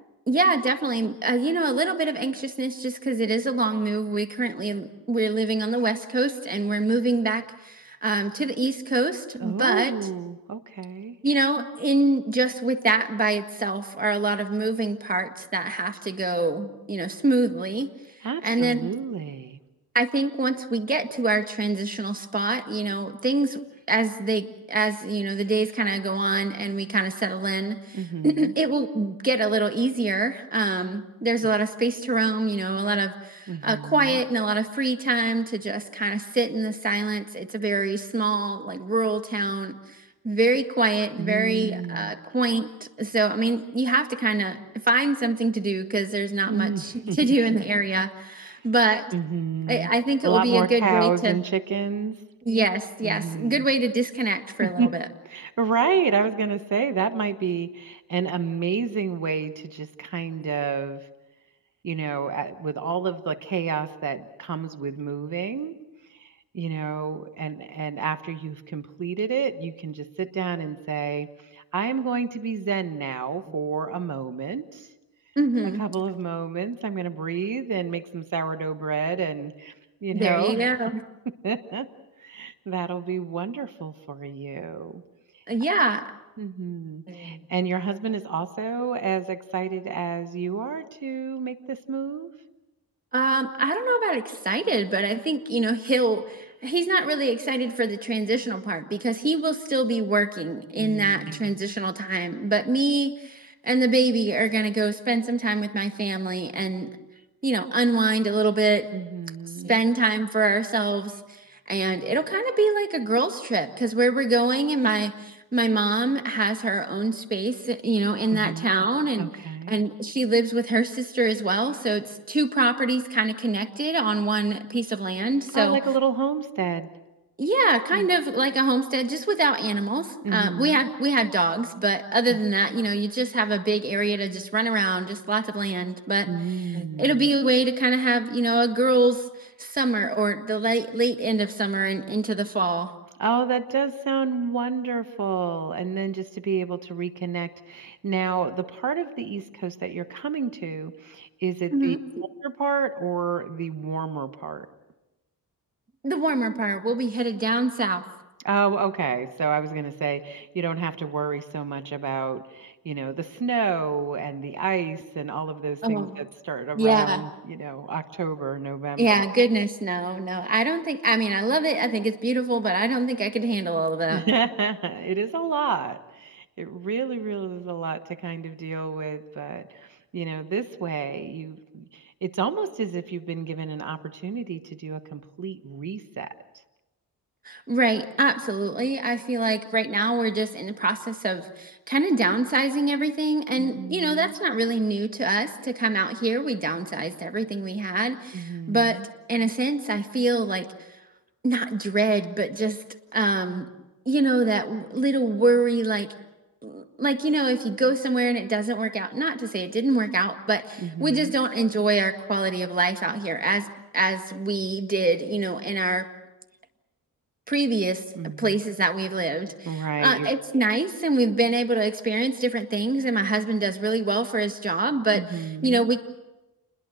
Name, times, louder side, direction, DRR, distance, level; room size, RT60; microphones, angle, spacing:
voice 1, 0.3-9.9 11.2-17.9 18.4-18.9 19.9-23.6 23.9-39.8 40.2-42.7 43.0-44.6 44.8-49.0 49.7-51.4 52.4-55.0 75.4-75.8 80.1-81.0 85.5-86.1 87.1-87.4 93.1-106.9 107.4-108.9 109.6-111.1 111.7-119.2 119.7-125.8 127.4-136.3 136.7-142.9 151.7-152.0 156.0-158.0 165.8-166.2 166.7-167.2 169.0-174.2 187.4-199.0 199.3-200.7 201.4-202.8 203.1-203.7 204.0-206.1 206.6-213.7 213.9-216.1 217.5-218.0 218.4-225.2 225.6-226.0, right 3 dB, 25° right, 7 dB, 1.7 m, -24 dB
voice 2, 9.4-11.2 18.2-19.6 27.9-28.5 33.5-34.2 41.2-42.1 46.5-47.5 49.1-49.9 50.2-52.2 53.0-53.6 54.6-54.9 55.2-61.1 61.8-65.7 66.2-66.3 66.5-74.9 75.8-79.7 80.0-80.7 81.4-81.9 82.2-85.0 86.4-92.3 100.7-101.6 108.9-109.8 114.8-114.9 118.3-118.7 119.2-119.7 125.5-126.9 127.9-128.1 130.2-130.8 132.3-132.4 136.3-137.3 143.2-152.0 152.4-154.7 158.4-169.3 174.1-186.3 193.6-194.3 198.3-199.1 210.8-211.3 218.1-218.6 219.6-220.3 225.1-225.8, right 7 dB, 55° right, 10 dB, 1.4 m, -29 dB
29.0 x 21.0 x 6.5 m, 1.0 s
wide cardioid pair, 110°, 37 cm